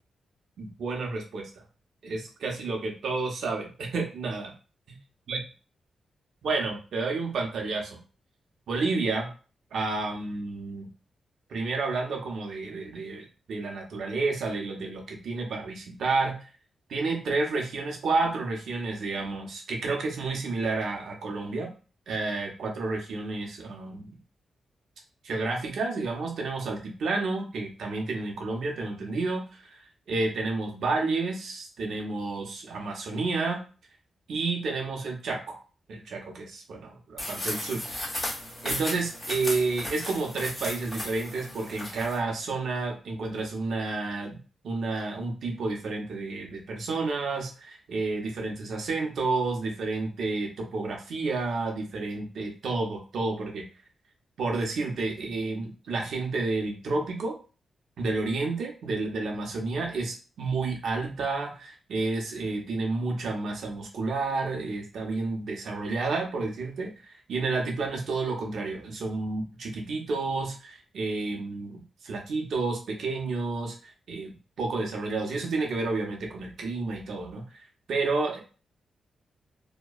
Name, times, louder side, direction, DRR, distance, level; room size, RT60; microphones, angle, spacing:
voice 1, 0.6-1.4 2.0-4.5 4.9-5.0 5.3-5.4 6.4-8.0 8.7-9.3 9.7-10.9 11.5-16.4 16.9-21.7 22.1-24.1 25.2-29.8 30.1-33.6 34.3-35.6 35.9-38.0 38.6-44.4 44.6-53.6 54.4-57.4 58.0-77.6 77.9-78.4, right 3 dB, 75° right, 1 dB, 0.7 m, -30 dB
sound 1, 37.2-42.2, left 1 dB, 15° left, 1.3 m, -35 dB
2.8 x 2.1 x 2.3 m, 0.35 s
cardioid pair, 90°, 0 cm